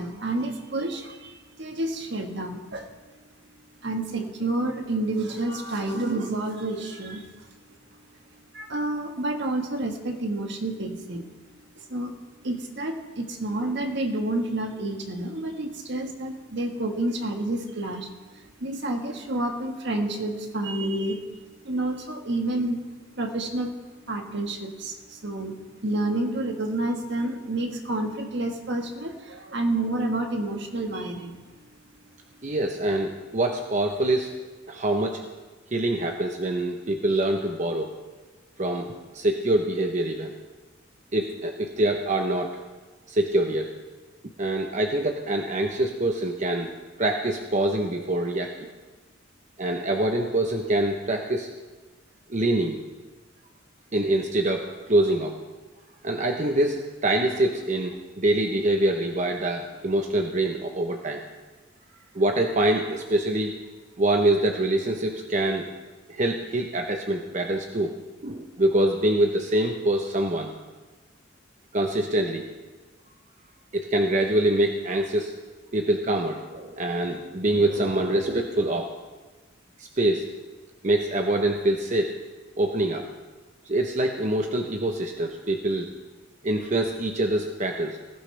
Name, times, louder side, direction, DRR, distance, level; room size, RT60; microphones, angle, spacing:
voice 1, 0.0-2.9 3.8-7.3 8.5-11.3 11.7-12.2 12.4-21.3 21.6-22.8 23.2-23.7 24.1-31.4, right 2 dB, 65° right, 4 dB, 1.6 m, -29 dB
voice 2, 32.4-34.3 34.7-35.2 35.7-37.9 38.6-40.3 41.1-42.6 43.1-43.8 44.4-46.7 47.0-48.7 49.6-51.5 52.3-52.8 53.9-55.3 56.0-61.2 62.1-63.5 64.0-65.7 66.1-67.9 68.2-70.5 71.7-72.4 73.7-75.4 75.7-78.9 79.8-80.3 80.8-82.2 82.6-83.1 83.6-85.9 86.4-88.0, right 1 dB, 40° right, 3 dB, 0.9 m, -25 dB
19.5 x 16.0 x 3.4 m, 1.3 s
head